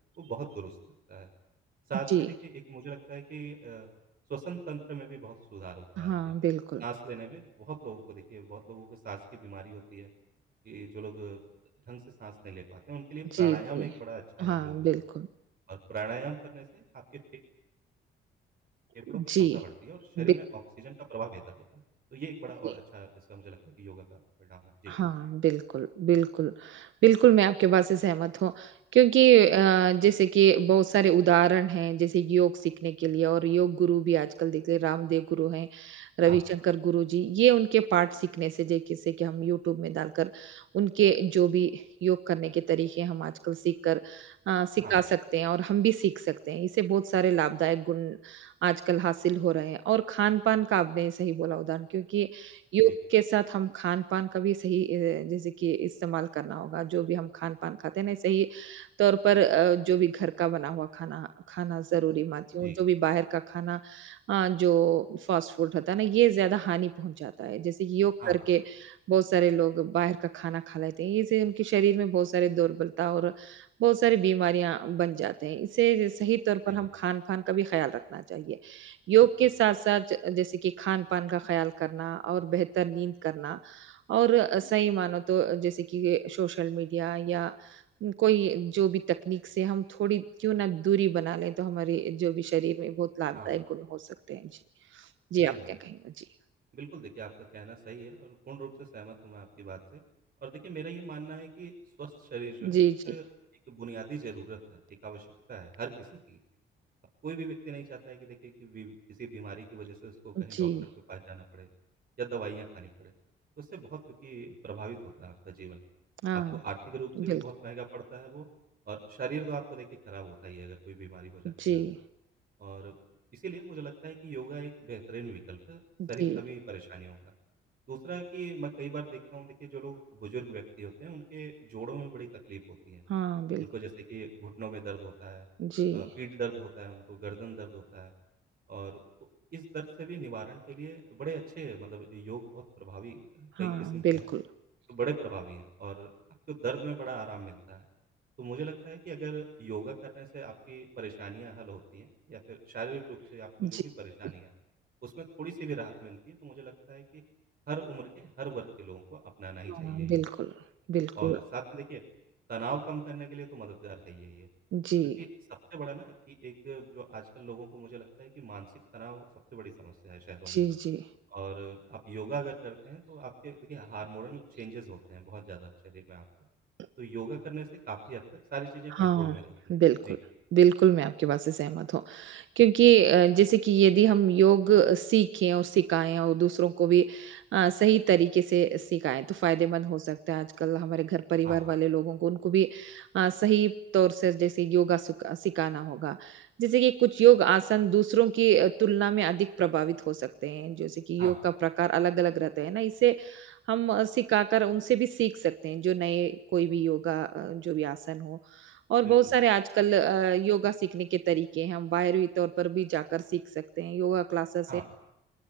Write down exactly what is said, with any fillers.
वो बहुत दुरुस्त होता है। साथ में जी। देखिए एक मुझे लगता है कि अ, श्वसन तंत्र में भी बहुत सुधार होता है हाँ, देखिए, बिल्कुल। साँस लेने में बहुत लोगों को देखिए बहुत लोगों को साँस की बीमारी होती है, कि जो लोग ढंग से साँस नहीं ले पाते हैं, उनके लिए जी, प्राणायाम जी। एक बड़ा अच्छा माध्यम हाँ, होता है। बिल्कुल। और प्राणायाम करने से आपके फे फेफड़ों की जी, क्षमता बढ़ती है और शरीर में बिल ऑक्सीजन का प्रवाह बेहतर होता है। तो ये एक बड़ा और जी। अच्छा इसका मुझे लगता है कि योगा का परिणाम है। जी। हाँ, बिल्कुल, बिल्कुल। बिल्कुल, मैं आपकी बात से सहमत हूँ क्योंकि अ, जैसे कि बहुत सारे उदाहरण हैं, जैसे योग सीखने के लिए और योग गुरु भी आजकल देखिए रामदेव गुरु हैं, हाँ। रविशंकर गुरु जी, ये उनके पाठ सीखने से जे जैसे कि हम यूट्यूब में डालकर उनके जो भी योग करने के तरीके हम आजकल सीख कर अ, सिखा हाँ। सकते हैं और हम भी सीख सकते हैं। इससे बहुत सारे लाभदायक गुण आजकल हासिल हो रहे हैं और खान-पान का आपने सही बोला उदाहरण क्योंकि योग जी। के साथ हम खान-पान का भी सही अ, जैसे कि इस्तेमाल करना होगा, जो भी हम खान-पान खाते हैं ना, सही तौर पर अ, जो भी घर का बना हुआ खाना खाना ज़रूरी मानती हूँ, जी। जो भी बाहर का खाना अ, जो फ़ास्ट फ़ूड होता है ना, ये ज़्यादा हानि पहुँचाता है। जैसे कि योग हाँ, हाँ। करके बहुत सारे लोग बाहर का खाना खा लेते हैं, इससे उनके शरीर में बहुत सारी दुर्बलता और बहुत सारी बीमारियाँ बन जाते हैं। इससे सही तौर पर हम जी। खान-पान का भी ख़्याल रखना चाहिए। योग के साथ-साथ ज जैसे कि खान-पान का ख़्याल करना और बेहतर नींद करना और अ, सही मानो तो जैसे कि सोशल मीडिया या उम, कोई जो भी तकनीक से हम थोड़ी क्यों ना दूरी बना लें, तो हमारे जो भी शरीर में बहुत हाँ, लाभदायक हाँ। गुण हो सकते हैं। जी। जी, आप सही क्या बात है। कहेंगे? जी। बिल्कुल देखिए आपका कहना सही है और पूर्ण रूप से सहमत हूँ मैं आपकी बात से। और देखिए मेरा ये मानना है कि स्वस्थ शरीर जो है जी, एक जी। एक बुनियादी ज़रूरत है, एक आवश्यकता है हर किसी की। अब कोई भी व्यक्ति नहीं चाहता है कि देखिए कि बी किसी बीमारी की वजह से उसको कहीं जी। डॉक्टर के पास जाना पड़े या दवाइयाँ खानी पड़े। तो उससे बहुत क्योंकि प्रभावित होता है आपका जीवन। आपको हाँ, आर्थिक रूप से भी बहुत बिल्कुल। महँगा पड़ता है वो और शरीर तो आपका देखिए खराब होता ही है अगर कोई बीमारी हो जाती है जी, आपको। और इसीलिए मुझे लगता है कि योगा एक बेहतरीन विकल्प है सही जी। सभी परेशानियों का। दूसरा कि मैं कई बार देखता हूँ देखिए जो लोग बुज़ुर्ग व्यक्ति होते हैं उनके जोड़ों में बड़ी तकलीफ़ होती है। हाँ, उनको बिल्कुल। जैसे कि घुटनों में दर्द होता है, जी। अ, पीठ दर्द होता है उनको, गर्दन दर्द होता है और तो इस दर्द से भी निवारण के लिए बड़े अच्छे मतलब योग बहुत प्रभावी अ, कई हाँ, किस्म के हैं, बिल्कुल। तो बड़े प्रभावी हैं और आपको दर्द में बड़ा आराम मिलता है। तो मुझे लगता है कि अगर योगा करने से आपकी परेशानियाँ हल होती हैं या फिर शारीरिक रूप से आपको जो जी, भी परेशानी है, उसमें थोड़ी-सी भी राहत मिलती है, तो मुझे लगता है कि हर उम्र के, हर वर्ग के लोगों को अपनाना ही हाँ, चाहिए योग। बिल्कुल, बिल्कुल। और साथ में देखिए, तनाव कम करने के लिए तो मददगार है ही है ये। जी। क्योंकि सबसे बड़ा ना कि एक जो आजकल लोगों को मुझे लगता है कि मानसिक तनाव सबसे बड़ी समस्या है शहरों में। जी, जी। और आप योगा अगर करते हैं तो आपके देखिए हार्मोनल चेंजेज़ होते हैं बहुत ज़्यादा शरीर में आपके। तो योगा करने से काफ़ी हद तक सारी चीज़ें कंट्रोल हाँ, में रहती हैं। बिल्कुल। जी। बिल्कुल, मैं आपकी बात से सहमत हूँ। क्योंकि अ, जैसे कि यदि हम योग सीखें और सिखाएँ और दूसरों को भी अ, सही तरीके से सिखाएँ तो फ़ायदेमंद हो सकता है। आजकल हमारे घर हाँ, परिवार हाँ। वाले लोगों को उनको भी अ, सही तौर से जैसे योगा सुका सिखाना होगा। जैसे कि कुछ योग आसन दूसरों की अ, तुलना में अधिक प्रभावित हो सकते हैं। जैसे कि योग हाँ, का प्रकार अलग-अलग रहते हैं ना, इससे हम अ, सिखाकर उनसे भी सीख सकते हैं, जो नए कोई भी योगा अ, जो भी आसन हो। और बहुत बिल्कुल। सारे आजकल अ, योगा सीखने के तरीके हैं, हम बाहरी तौर पर भी जाकर सीख सकते हैं, योगा क्लासेस है। हाँ, हाँ।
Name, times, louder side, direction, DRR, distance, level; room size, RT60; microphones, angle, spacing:
voice 1, 0.2-0.8 1.1-1.3 1.9-3.9 4.3-6.3 6.8-10.1 10.6-11.4 11.9-14.9 15.7-16.8 17.3-17.4 18.9-21.4 21.7-21.8 22.1-24.9 36.3-36.4 44.8-45.0 52.8-52.9 62.6-62.8 68.2-68.4 76.6-76.9 93.3-93.5 95.4-95.7 96.7-100.0 100.4-101.7 102.0-103.2 103.7-106.4 107.2-111.7 112.2-113.1 113.6-115.8 116.3-118.4 118.9-121.8 122.6-122.9 123.3-125.8 126.1-127.3 127.9-133.0 133.6-135.4 135.9-138.1 138.7-139.0 139.5-144.3 144.9-146.1 146.5-147.9 148.4-154.5 155.0-157.2 157.7-160.1 161.1-162.0 162.5-164.5 165.2-165.3 165.7-168.7 168.9-169.2 169.5-170.6 171.3-176.2 177.0-178.2 178.5-179.4 180.0-180.2 191.4-191.6 201.2-201.4 209.0-209.3 214.7-214.8, right 5 dB, 50° right, 1 dB, 6.2 m, -41 dB
voice 2, 6.0-6.8 13.3-13.9 14.4-15.3 19.1-19.6 20.2-20.3 24.9-94.5 94.9-95.5 96.0-96.2 102.6-103.2 110.4-110.8 116.2-116.6 117.3-117.4 121.4-122.0 126.0-126.4 133.1-133.6 135.6-136.0 143.6-144.4 153.6-153.8 159.7-160.5 160.9-161.4 164.7-165.2 170.5-171.0 179.0-179.4 179.7-180.0 180.5-214.8, right 12 dB, 75° right, 11 dB, 1.2 m, -26 dB
29.5 x 20.0 x 9.8 m, 0.80 s
cardioid pair, 90°, 20 cm